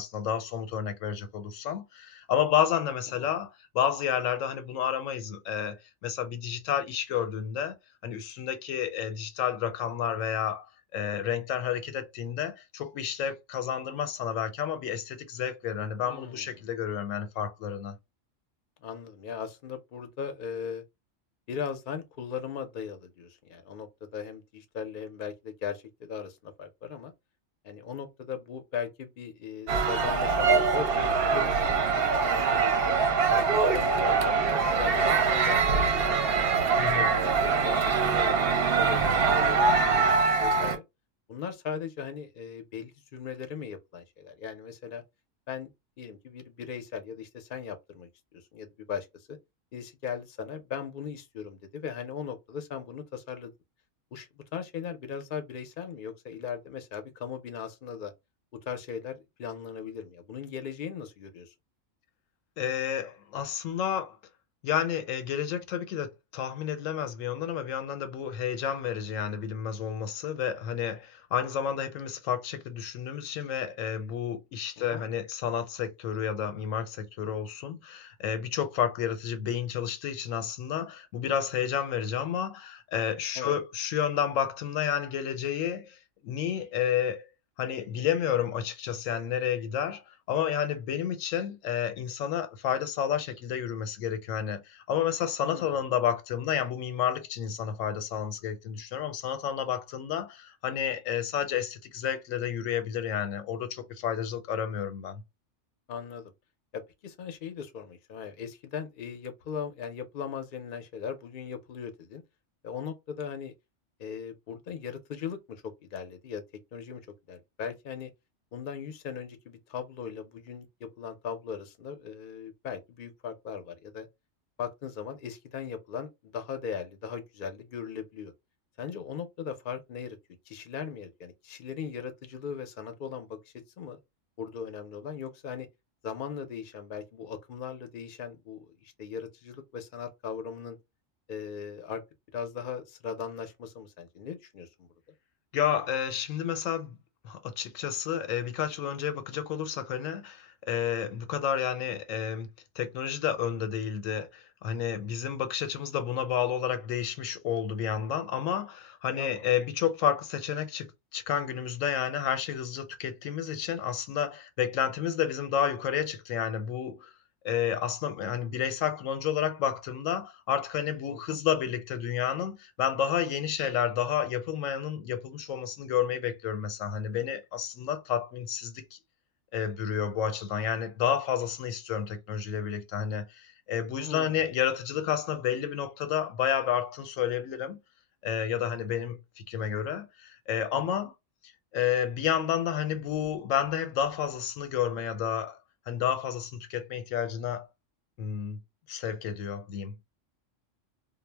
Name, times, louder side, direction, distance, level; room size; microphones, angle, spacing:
voice 1, 0.0-7.7 8.0-10.7 10.9-18.0 36.8-37.1 62.6-64.2 64.6-86.0 86.2-87.3 87.6-105.2 145.5-147.0 147.2-152.5 152.8-167.1 167.4-179.0 179.5-187.8 188.2-191.1 191.7-195.6 195.9-197.7 198.2-198.6 198.9-199.9, left 9 dB, 90° left, 1.0 m, -30 dB
voice 2, 16.0-16.5 18.8-20.8 21.5-27.1 27.6-31.6 32.0-32.9 33.3-36.1 36.7-40.8 41.3-45.0 45.5-45.7 46.0-49.4 49.7-53.5 54.1-58.1 58.5-61.5 74.8-75.0 83.4-83.6 95.4-95.8 105.9-106.3 106.7-112.2 112.6-113.5 114.0-116.4 116.7-117.0 117.3-118.1 118.5-124.1 124.6-128.3 128.8-130.2 130.5-134.0 134.4-135.7 136.0-140.8 141.3-142.0 142.3-144.9 159.2-159.4 171.1-171.4 184.0-184.5 190.7-190.8, left 7 dB, 55° left, 0.6 m, -38 dB
sound 1, 29.7-40.8, right 5 dB, 60° right, 0.7 m, -24 dB
2.2 x 2.0 x 3.2 m
omnidirectional pair, 1.3 m